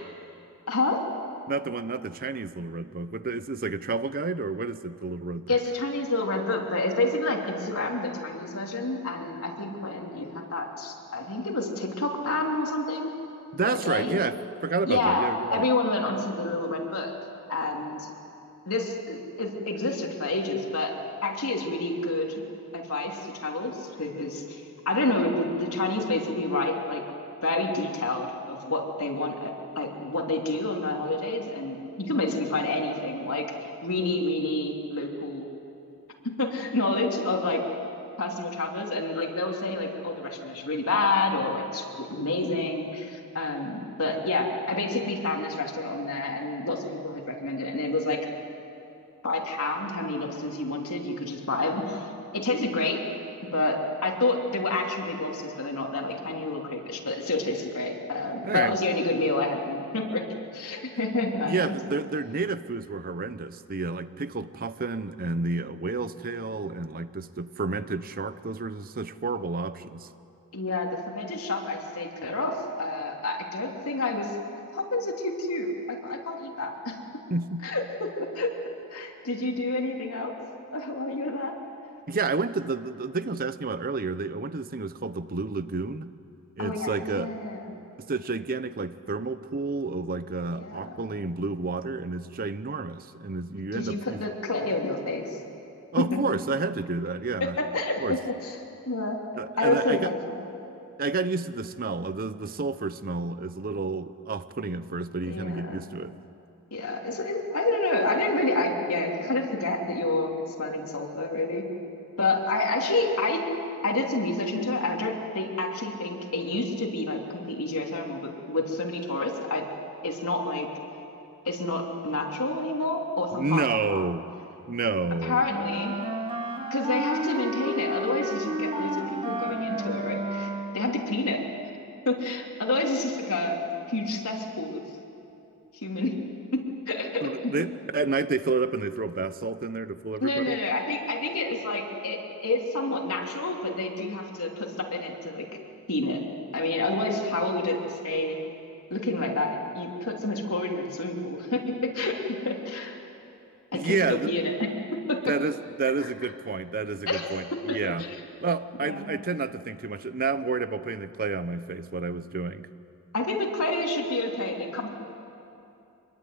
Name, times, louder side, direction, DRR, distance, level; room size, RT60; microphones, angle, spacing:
voice 1, 0.7-1.0 5.5-13.1 13.6-14.2 14.9-17.1 17.5-18.1 18.7-20.9 21.2-22.4 22.7-27.0 27.4-33.5 33.8-35.5 36.2-37.6 38.2-48.2 49.2-52.0 52.3-53.0 53.4-60.2 60.5-61.7 70.5-74.3 74.7-77.0 77.6-78.5 78.9-80.3 80.7-81.5 86.6-87.7 90.5-91.0 93.7-95.3 96.0-96.1 97.4-98.6 98.9-99.2 99.6-100.2 105.3-105.8 106.7-110.3 110.6-111.6 112.2-113.4 113.8-119.6 120.0-120.7 121.4-124.1 125.2-126.0 126.7-131.4 132.0-133.6 133.9-134.8 135.8-136.2 136.5-137.7 140.2-145.5 145.9-146.2 146.5-148.4 148.9-153.0 153.7-155.2 156.0-156.1 157.1-157.2 157.5-158.2 158.8-159.1 163.1-164.9, left 2 dB, 85° left, 1 dB, 3.3 m, -28 dB
voice 2, 1.5-5.6 13.5-14.4 14.6-15.7 58.4-58.7 61.4-70.1 77.3-77.7 82.1-86.1 86.6-87.4 88.1-94.2 95.9-97.6 98.0-98.2 99.3-100.1 101.0-106.2 123.3-124.2 124.7-125.5 137.2-140.6 153.7-154.3 155.2-158.1 158.4-162.7, right 3 dB, 40° right, 14 dB, 0.8 m, -30 dB
Wind instrument woodwind instrument, 125.5-130.9, right 1 dB, 25° right, 2.0 m, -31 dB
25.0 x 22.5 x 9.5 m, 2.7 s
head